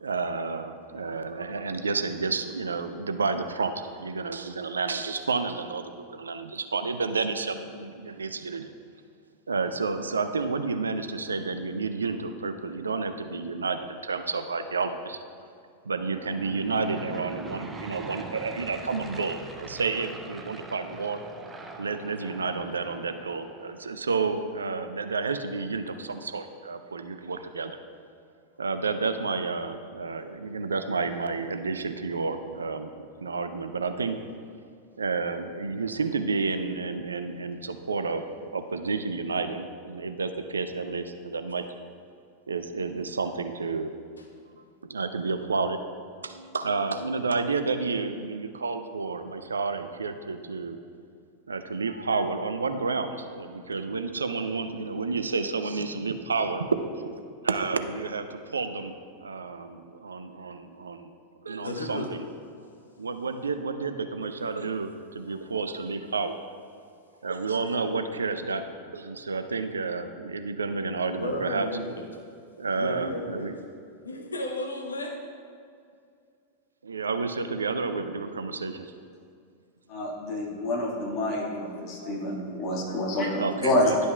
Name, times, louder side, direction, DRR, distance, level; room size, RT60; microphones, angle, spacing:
voice 1, 0.0-8.7 9.5-15.2 15.8-21.2 21.8-27.8 28.6-34.2 35.0-41.6 42.5-43.9 44.8-45.8 46.2-50.8 51.5-56.6 56.9-57.1 57.4-61.1 61.4-62.2 63.0-66.4 67.2-71.7 72.6-73.6 76.8-78.9 83.4-84.0, right 4 dB, 75° right, 9 dB, 0.4 m, -30 dB
Aircraft / Engine, 16.0-24.0, right 3 dB, 15° right, 0.5 m, -42 dB
voice 2, 61.6-62.1 62.6-62.7 65.3-65.4 71.2-72.1 72.7-73.5 74.0-75.1 81.7-82.4 82.9-83.4, left 1 dB, 75° left, 2 dB, 0.6 m, -35 dB
voice 3, 79.9-83.9, left 1 dB, 40° left, -3 dB, 1.6 m, -28 dB
11.0 x 5.3 x 2.2 m, 2.4 s
figure-of-eight pair, 90°, 0 cm